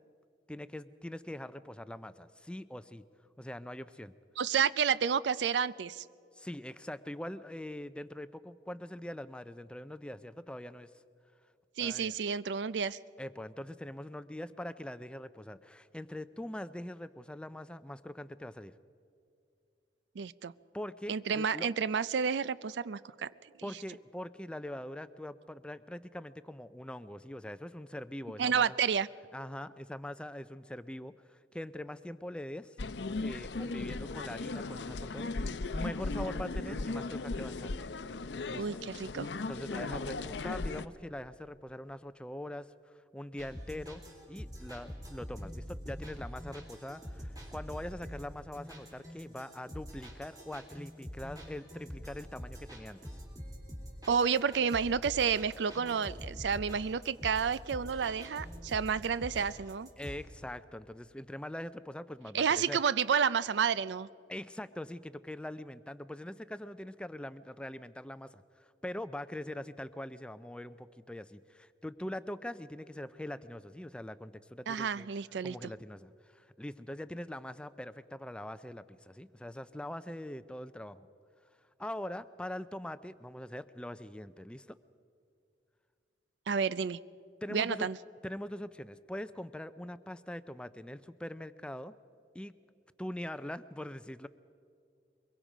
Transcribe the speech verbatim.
tiene que, tienes que dejar reposar la masa, sí o sí, o sea, no hay opción. O sea que la tengo que hacer antes. Sí, exacto, igual eh, dentro de poco, ¿cuánto es el Día de las Madres? Dentro de unos días, ¿cierto? Todavía no es... Sí, ah, sí, sí, dentro de unos días. Eh, pues entonces tenemos unos días para que la dejes reposar. Entre tú más dejes reposar la masa, más crocante te va a salir. Listo. Porque entre más, lo, entre más se deje reposar, más crocante. Porque, porque la levadura actúa prácticamente como un hongo, ¿sí? O sea, eso es un ser vivo. Una masa, bacteria. Ajá, esa masa es un ser vivo que entre más tiempo le des, eh, conviviendo con la harina, con todo, mejor sabor va a tener y más crocante va a estar. Uy, qué rico. Entonces la dejas reposar, digamos que la dejaste reposar unas ocho horas, un día entero y la, lo tomas, ¿listo? Ya tienes la masa reposada. Cuando vayas a sacar la masa vas a notar que va a duplicar o a triplicar el, triplicar el tamaño que tenía antes. Obvio, porque me imagino que se mezcló con lo, o sea, me imagino que cada vez que uno la deja, o sea, más grande se hace, ¿no? Exacto, entonces entre más la dejas reposar, pues más. Es así como tipo de la masa madre, ¿no? Exacto, sí, que toca irla alimentando. Pues en este caso no tienes que realimentar la masa, pero va a crecer así tal cual y se va a mover un poquito y así. Tú, tú la tocas y tiene que ser gelatinoso, ¿sí? O sea, la contextura tiene Ajá, que ser listo, como listo. gelatinosa. Listo, entonces ya tienes la masa perfecta para la base de la pizza, ¿sí? O sea, esa es la base de todo el trabajo. Ahora, para el tomate, vamos a hacer lo siguiente, ¿listo? A ver, dime. Tenemos Voy anotando. Dos, tenemos dos opciones. Puedes comprar una pasta de tomate en el supermercado y tunearla, por decirlo.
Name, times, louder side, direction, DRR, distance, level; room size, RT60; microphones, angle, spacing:
voice 1, 0.5-3.0 3.4-4.1 6.4-10.9 11.8-12.2 13.2-18.7 20.7-21.7 23.6-28.8 29.3-32.8 33.2-37.7 38.5-38.8 39.5-44.0 44.3-53.0 60.0-62.8 64.3-75.1 75.4-81.1 81.8-84.8 87.4-87.9 88.2-91.9 92.3-92.5 93.0-94.3, left 1 dB, 5° left, 14 dB, 0.4 m, -43 dB
voice 2, 4.4-6.0 11.8-13.0 20.2-20.5 21.1-23.3 28.4-29.1 38.6-39.3 54.1-59.9 62.3-64.1 74.7-75.7 86.5-87.0 87.5-88.0, right 6 dB, 80° right, 18 dB, 0.4 m, -30 dB
sound 1, 32.8-40.9, left 3 dB, 80° left, 0.6 m, -37 dB
sound 2, 43.4-60.2, equal, 20° right, 3.0 m, -45 dB
23.0 x 22.0 x 5.0 m, 2.4 s
head